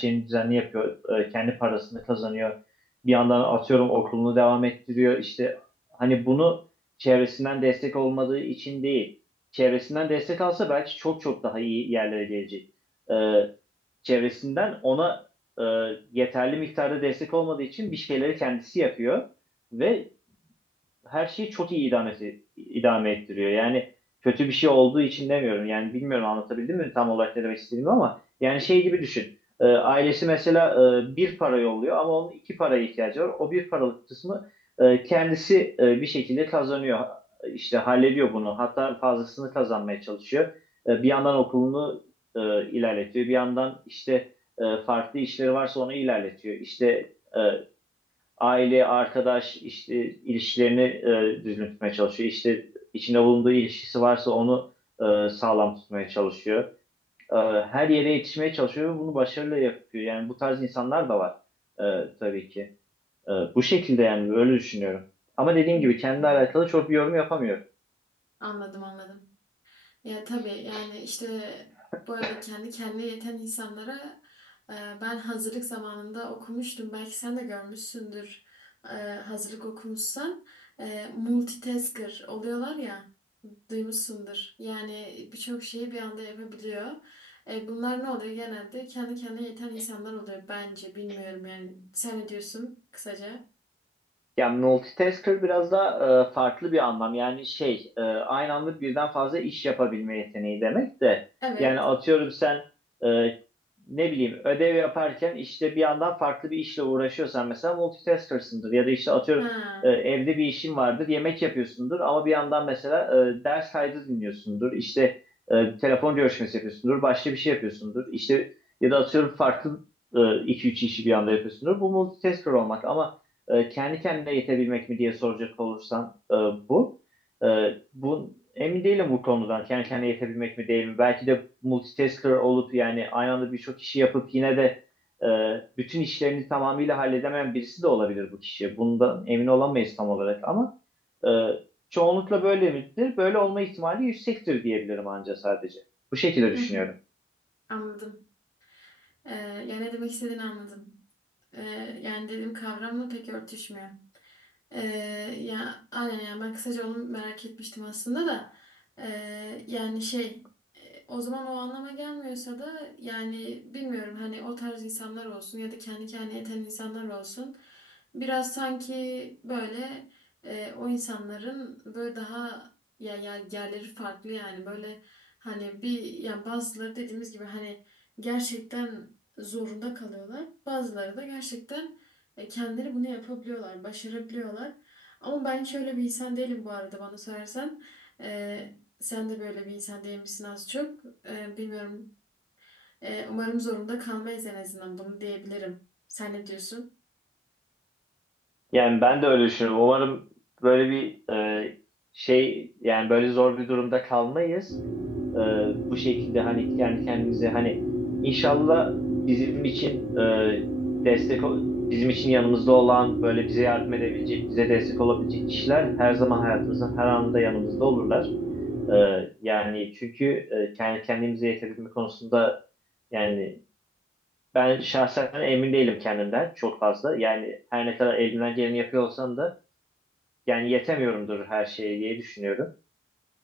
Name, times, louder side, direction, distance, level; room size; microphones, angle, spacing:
voice 1, 0.0-2.5 3.0-5.6 6.0-6.6 7.0-9.1 9.5-12.6 13.1-13.5 14.0-15.2 15.6-19.3 19.7-20.0 21.1-22.3 22.7-23.8 24.2-28.2 28.4-29.3 29.6-34.4 34.8-40.5 40.9-42.0 42.3-44.2 44.6-47.1 47.3-47.6 48.4-52.6 52.9-54.6 55.0-56.7 57.3-61.3 61.8-62.7 63.3-65.0 65.4-67.6 70.7-70.8 72.2-72.4 94.4-101.2 101.6-102.7 103.0-103.4 103.9-109.4 109.8-115.2 115.5-118.5 118.8-119.8 120.1-123.1 123.5-126.9 127.4-128.3 128.6-134.8 135.2-140.7 141.2-141.6 141.9-145.8 146.1-146.9 198.7-200.2 200.6-201.7 202.1-204.7 205.3-207.8 208.2-208.9 209.3-210.6 211.0-211.6 211.9-218.3 218.9-222.6 223.1-223.5 224.5-229.5 230.5-232.7, equal, ahead, 0.5 m, -24 dB
voice 2, 65.7-66.5 68.4-69.3 69.7-71.7 72.1-83.1 83.4-93.5 101.4-101.8 109.4-109.9 146.5-146.8 147.7-148.2 148.7-149.0 149.2-151.0 151.5-160.5 160.7-172.7 173.0-177.8 178.2-179.1 179.4-182.0 182.4-192.1 192.6-195.8 196.1-196.9, equal, 20° left, 2.2 m, -35 dB
sound 1, 204.7-219.0, right 1 dB, 25° right, 1.3 m, -29 dB
5.6 x 3.7 x 2.4 m
head